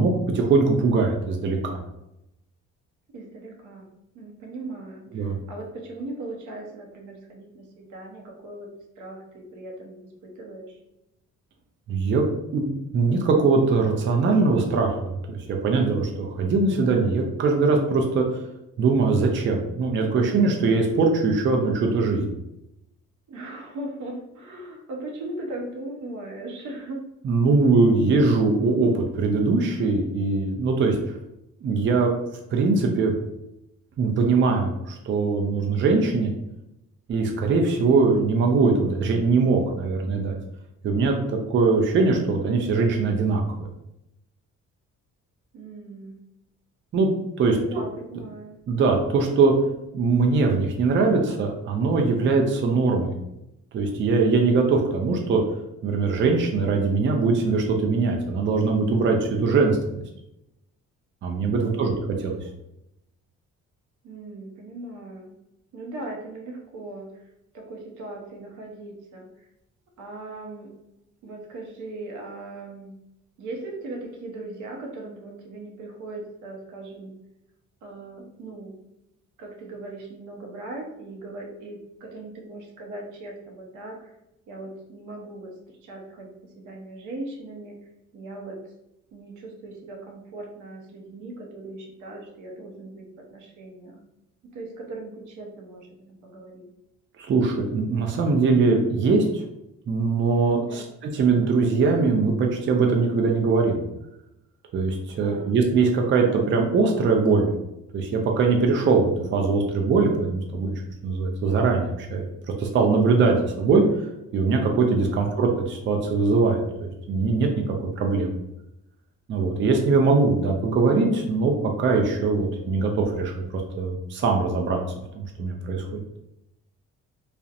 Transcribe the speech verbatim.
Ну, потихоньку пугает издалека. Издалека. М, понимаю. Да. А вот почему не получается, например, сходить на свидание? Какой вот страх ты при этом испытываешь? Я м, нет какого-то рационального страха. То есть я, понятное дело, что ходил на свидание. Я каждый раз просто думаю: "А зачем?" Ну, у меня такое ощущение, что я испорчу еще одно чудо жизни. А почему ты так думаешь? Ну, есть же о опыт предыдущий. И, ну, то есть я, в принципе, м, понимаю, что нужно женщине, и, скорее всего, не могу этого дать. Точнее, не мог, наверное, дать. И у меня такое ощущение, что вот они все женщины одинаковые. М. Ну, то есть, Ну т да, д понимаю. да, то, что мне в них не нравится, оно является нормой. То есть я я не готов к тому, что, например, женщина ради меня будет себе что-то менять. Она должна будет убрать всю эту женственность. А мне бы этого тоже не хотелось. М, понимаю. Ну да, это нелегко в такой ситуации находиться. Ам, вот скажи, ам, есть ли у тебя такие друзья, которым вот тебе не приходится, скажем, а, ну, как ты говоришь, немного врать и гово и которым ты можешь сказать честно: "Вот да, я вот не могу вот встречаться, ходить на свидания с женщинами, я вот не чувствую себя комфортно с людьми, которые считают, что я должен быть в отношениях". Ну, то есть с которыми ты честно можешь об этом поговорить. Слушай, н на самом деле есть, но с этими друзьями мы почти об этом никогда не говорим. То есть, э, А. если есть какая-то прям острая боль, то есть я пока не перешел в эту фазу острой боли, поэтому с тобой еще, что называется, заранее общаюсь. Просто стал наблюдать за собой, и у меня какой-то дискомфорт эта ситуация вызывает. То есть не нет никакой проблемы. Ну вот. Я с ними могу, да, поговорить, но пока еще вот не готов решить, просто сам разобраться в том, что у меня происходит.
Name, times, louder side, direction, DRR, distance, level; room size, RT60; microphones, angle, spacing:
voice 1, 0.0-1.8 5.1-5.4 11.9-12.2 12.5-15.0 15.3-18.4 18.8-22.2 27.2-31.0 31.6-32.1 32.5-33.1 34.0-36.3 37.1-40.4 40.8-43.7 46.9-47.1 47.4-47.6 48.7-49.5 49.9-53.2 53.7-55.4 55.8-60.0 61.2-61.9 62.2-62.5 97.2-99.4 99.9-103.8 104.7-107.5 107.9-110.7 111.0-112.2 112.6-118.3 119.3-124.8 125.1-126.0, right 4 dB, 40° right, 1 dB, 0.4 m, -21 dB
voice 2, 3.1-3.9 4.1-8.7 9.0-10.8 23.3-27.0 45.5-46.2 47.5-48.6 61.5-61.9 64.0-65.3 65.7-67.1 67.5-69.5 70.0-70.7 71.2-72.9 73.4-77.1 77.8-78.7 79.4-84.1 84.5-85.5 85.8-87.8 88.1-88.6 89.1-93.1 93.3-94.0 94.4-96.7 100.6-100.8 105.2-105.5 115.0-115.3, right 2 dB, 80° right, 0 dB, 0.7 m, -39 dB
2.7 x 2.0 x 2.4 m, 0.87 s
cardioid pair, 90°, 30 cm